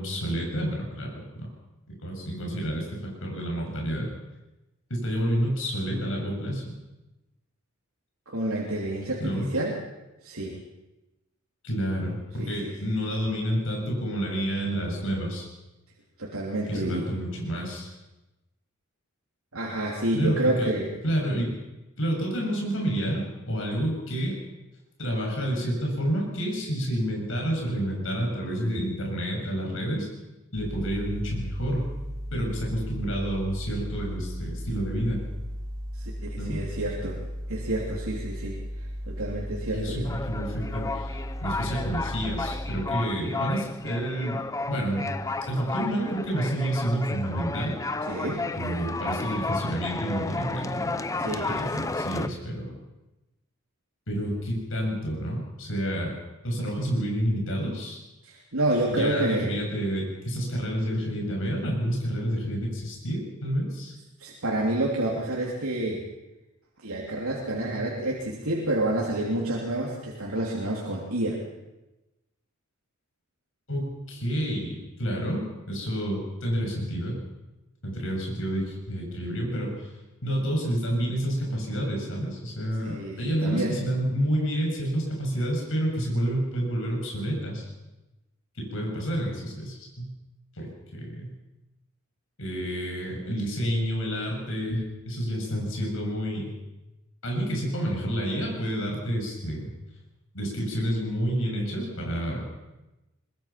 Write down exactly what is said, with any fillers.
obsoleta, bueno, claro, no, y con- sin considerar este factor de la mortalidad, se estaría volviendo obsoleta a largo plazo. Con la inteligencia No, artificial, sí, claro, sí, sí, porque sí, no la dominan tanto como la harían las nuevas, que se totalmente. adaptan mucho más. Ajá, sí, yo Claro, creo porque, que, claro, y, claro, todos tenemos un familiar o algo que trabaja de cierta forma que si se inventara o se reinventara a través de internet, a las redes, le podría ir mucho mejor, pero que está acostumbrado a un cierto este, estilo de vida, sí, sí, ¿no? es cierto, es cierto, sí, sí, sí, totalmente Y cierto. eso igual puede afectar, en especial con las I As. Creo que ahora, eh, bueno, el factor humano creo que va a seguir siendo fundamental Sí, eh, para esto del funcionamiento de Internet sí, de las I As, pero, pero ¿qué tanto, no? O sea, los trabajos se volverían ilimitados. no, yo creo Ya dejarían que de, de estas carreras ya dejarían de haber, algunas carreras dejarían de existir, tal vez. para mí lo que va a pasar es que sí, hay carreras que van a dejar de existir, pero van a salir muchas nuevas que están relacionadas con I A. Ok, claro, eso tendría sentido, tendría un sentido de, de equilibrio, pero no a todos se les dan bien esas capacidades, ¿sabes? O sea, Sí, hay sí, algunos que se también. dan muy bien ciertas capacidades, pero que se vuelven, pueden volver obsoletas, que pueden pasar en esos casos, ¿no? Porque eh, el diseño, el arte, esos ya están siendo muy... Alguien que sepa manejar la I A puede darte este, descripciones muy bien hechas para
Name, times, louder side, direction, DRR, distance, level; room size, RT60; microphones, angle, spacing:
voice 1, 0.0-1.5 2.0-4.1 4.9-6.6 9.2-9.5 11.6-15.5 16.7-17.9 20.1-20.7 21.0-21.5 22.0-24.4 25.0-30.1 30.5-31.9 32.3-35.2 36.4-36.6 39.7-45.1 45.5-47.8 48.6-51.0 51.4-52.7 54.1-56.1 56.4-58.0 58.9-63.9 73.7-77.2 77.8-79.9 80.2-87.7 88.6-90.1 90.6-91.3 92.4-96.5 97.2-99.7 100.3-102.4, equal, 65° left, -1 dB, 7.1 m, -29 dB
voice 2, 8.3-9.7 10.2-10.6 12.4-12.7 16.2-17.0 19.5-20.9 36.0-37.2 37.5-40.1 48.1-48.5 51.2-51.9 58.2-59.5 64.2-66.0 66.8-71.4 82.8-83.8, right 1 dB, 80° right, -3 dB, 3.2 m, -29 dB
sound 1, 30.5-42.8, equal, 15° right, 6.0 m, -36 dB
sound 2, 40.0-52.3, left 3 dB, 15° left, 0.6 m, -33 dB
22.5 x 20.5 x 6.0 m, 1.0 s
head